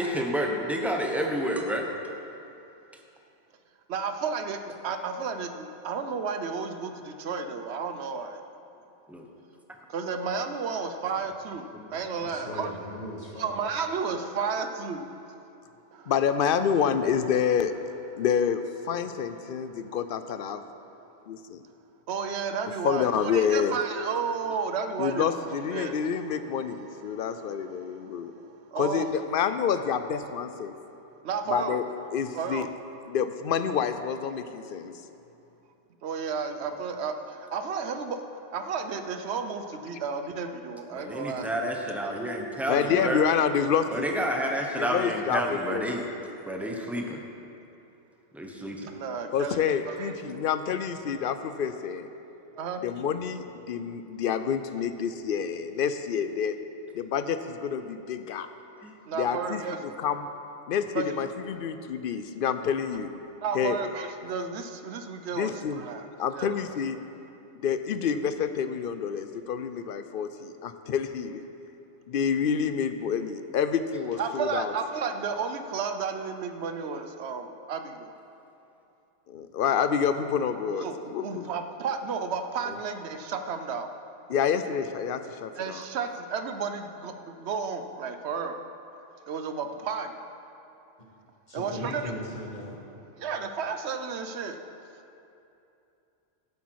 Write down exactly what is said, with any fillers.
Bro, they got it everywhere, bro. Like, I feel like they, I, I feel like they, I don't know why they always go to Detroit though. I don't know why. No. Cause the Miami one was fire too. I ain't gonna lie. Oh, Miami was fire too. But the Miami one is the the fine sentence they got after that. Listen. Oh yeah, that'd be why. Oh, they get fine. Oh, that'd be why. They, lost, they didn't, they didn't make money, so that's why they didn't go. Cause oh. the, Miami was their best one safe. Not for but the, it's the. The money wise was not making sense. Oh yeah, I, I feel like I, I feel like everybody, I feel like they, they should all move to D uh, D M V. They need to have that shit out here in Cali. Like D M V right now, they've lost. But they gotta have that shit out here in Cali, but they, but they sleeping. They sleeping. Nah, but hey, I'm telling you, see, the Afrofest say uh-huh. the money they, they are going to make this year, next year, the the budget is going to be bigger. Nah, the artists will come. Next year they might even do it two days. Me, I'm telling you. Nah, hey, this this weekend. This thing, I'm telling you, see, that if they invested ten million dollars, they probably make like forty. I'm telling you, they really made money. Everything was sold like, out. I feel like the only club that didn't make money was um Abigail. Why Abigail people not go? No, over no over Park Lake they shut them down. Yeah, yesterday they had to shut. They down. shut everybody go, go home like for her. It was over Park. It was yeah, the fire service and shit.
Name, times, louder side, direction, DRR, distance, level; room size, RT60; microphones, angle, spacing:
voice 1, 0.0-1.9 9.1-9.3 11.7-12.0 40.9-43.2 43.9-46.0 46.5-47.2 48.3-48.9, equal, ahead, 1 dB, 0.8 m, -29 dB
voice 2, 3.9-8.4 9.9-11.7 11.9-12.7 13.4-15.1 15.9-16.1 22.1-25.3 25.7-26.5 27.0-27.4 27.7-28.3 28.7-29.1 31.2-31.8 32.3-32.7 36.0-38.2 38.5-41.5 48.9-50.4 52.6-52.8 59.0-59.8 60.9-61.3 63.4-66.1 66.3-66.6 74.2-78.1 80.8-81.0 81.2-83.9 85.6-88.5 89.3-90.1 91.5-92.0 93.2-94.6, right 5 dB, 65° right, 7 dB, 0.9 m, -32 dB
voice 3, 12.2-13.6 91.5-92.8, left 1 dB, 40° left, -3 dB, 1.7 m, -38 dB
voice 4, 16.1-17.7 18.2-20.6 21.3-21.6 22.8-23.8 25.0-28.3 28.8-30.7 31.5-31.8 32.1-32.7 33.0-34.9 42.7-43.9 44.8-45.9 49.3-52.1 52.8-56.6 56.9-58.5 59.1-60.3 60.7-63.1 63.5-63.8 65.4-65.8 66.2-67.0 67.5-71.4 72.1-74.7 79.3-81.5 82.7-82.8 84.3-85.8, left 7 dB, 60° left, 10 dB, 0.6 m, -28 dB
12.0 x 8.1 x 4.7 m, 2.8 s
omnidirectional pair, 1.2 m